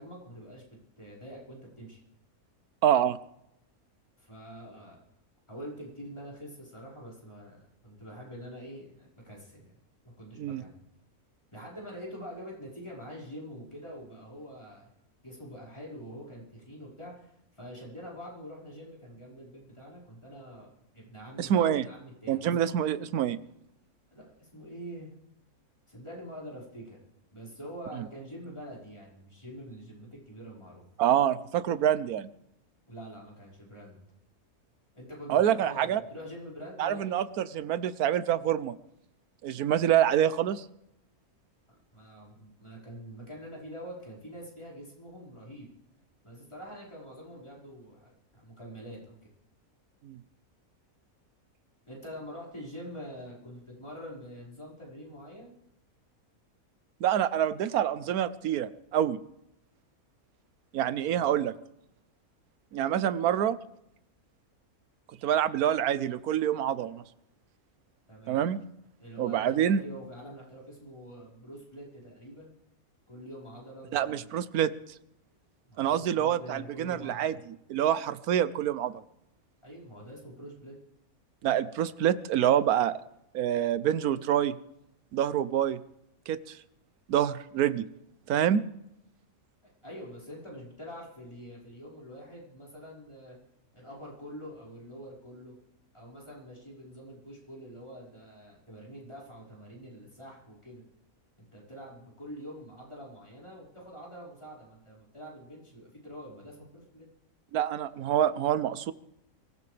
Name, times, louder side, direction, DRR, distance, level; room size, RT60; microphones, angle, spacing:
voice 1, 0.0-2.0 4.2-5.0 5.5-9.8 10.0-10.8 11.5-14.9 15.2-20.7 20.9-22.8 24.1-25.1 25.9-27.0 27.3-30.8 32.9-34.0 34.9-37.3 41.7-45.7 46.2-49.2 51.9-55.5 61.1-61.3 68.1-68.4 69.0-72.5 73.1-74.3 75.7-77.4 79.6-80.8 89.8-93.4 93.7-95.5 95.9-100.8 101.4-107.1, equal, 20° left, -5 dB, 5.2 m, -45 dB
voice 2, 2.8-3.2 10.4-10.6 21.4-21.8 22.3-23.4 31.0-32.3 35.3-36.0 36.8-38.8 39.4-40.6 50.0-50.2 57.0-59.2 60.7-61.5 62.7-63.6 65.2-67.0 68.3-68.6 69.2-69.8 73.9-74.7 75.8-78.9 81.4-83.0 83.3-84.6 85.1-85.8 86.3-86.6 87.1-87.9 88.3-88.6 107.5-108.9, right 10 dB, 90° right, 15 dB, 1.2 m, -26 dB
23.5 x 15.5 x 3.4 m, 0.81 s
omnidirectional pair, 1.5 m